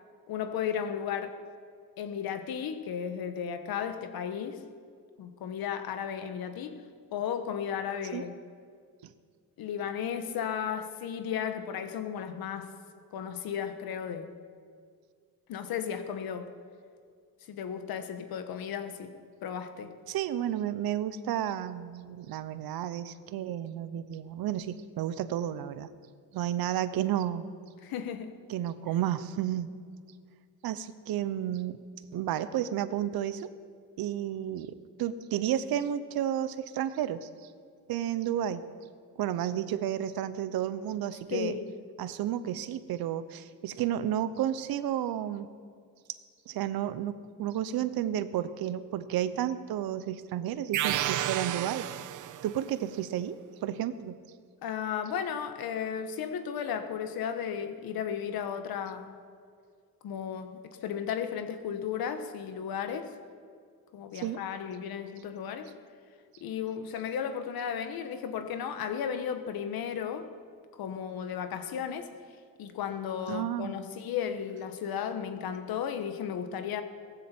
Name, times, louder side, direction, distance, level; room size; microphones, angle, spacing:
voice 1, 0.3-1.4 2.0-4.6 5.2-6.8 7.1-8.3 9.6-12.7 13.1-14.3 15.5-16.5 17.5-19.1 19.4-19.9 27.8-28.4 41.3-41.7 54.6-59.1 60.0-63.1 63.9-65.7 66.4-70.3 70.8-72.1 72.6-76.8, left 8 dB, 85° left, 1.3 m, -34 dB
voice 2, 20.1-25.9 26.3-27.5 28.5-29.7 30.6-31.8 32.1-33.5 34.0-34.7 35.0-37.3 37.9-38.6 39.2-41.6 42.0-45.5 46.5-51.8 52.4-54.2 64.1-64.4 73.3-73.8, right 11 dB, 85° right, 0.8 m, -32 dB
sound 1, 50.7-52.6, right 12 dB, 60° right, 0.5 m, -31 dB
17.0 x 15.0 x 4.5 m
cardioid pair, 90°, 35 cm